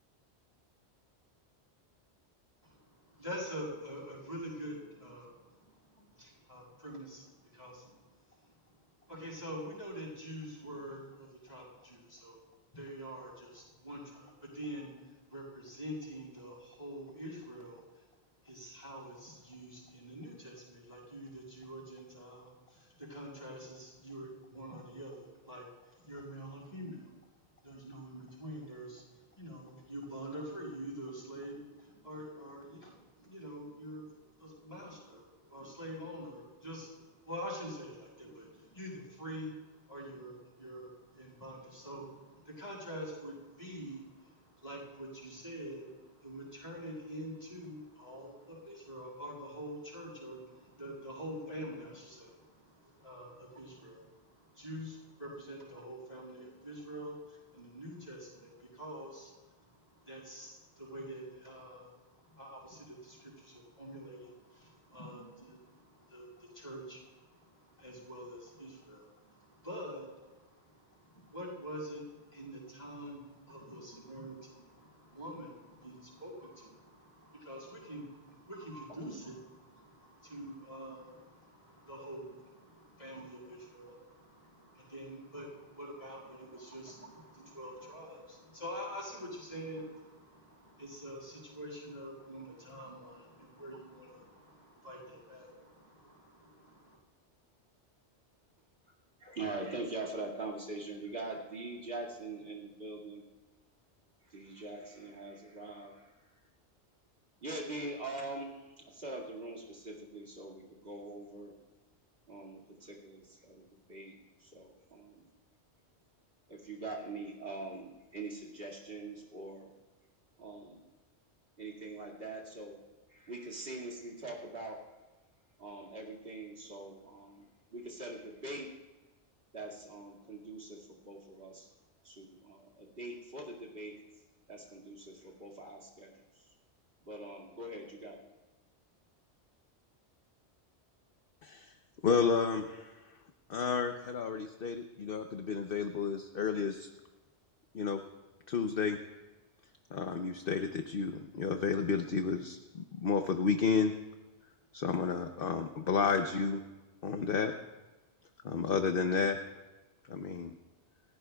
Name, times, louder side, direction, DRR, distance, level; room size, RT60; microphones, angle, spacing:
voice 1, 2.6-7.9 8.4-8.8 9.0-12.4 12.7-17.8 18.4-27.1 27.6-29.0 29.3-97.0, equal, 30° left, -3 dB, 6.4 m, -46 dB
voice 2, 99.2-103.2 104.3-106.1 107.4-111.5 112.3-115.3 116.5-119.7 120.4-120.8 121.6-122.8 123.1-124.8 125.6-128.7 129.5-131.7 132.0-134.0 134.5-136.5 137.1-138.3, right 2 dB, 55° right, 0 dB, 2.4 m, -43 dB
voice 3, 141.4-141.7 142.0-142.9 143.5-146.9 147.7-148.0 148.5-149.0 149.9-153.9 154.7-156.6 157.0-157.5 158.4-159.4 160.1-160.5, left 5 dB, 55° left, 6 dB, 0.9 m, -31 dB
28.0 x 15.5 x 2.3 m, 1.2 s
omnidirectional pair, 1.2 m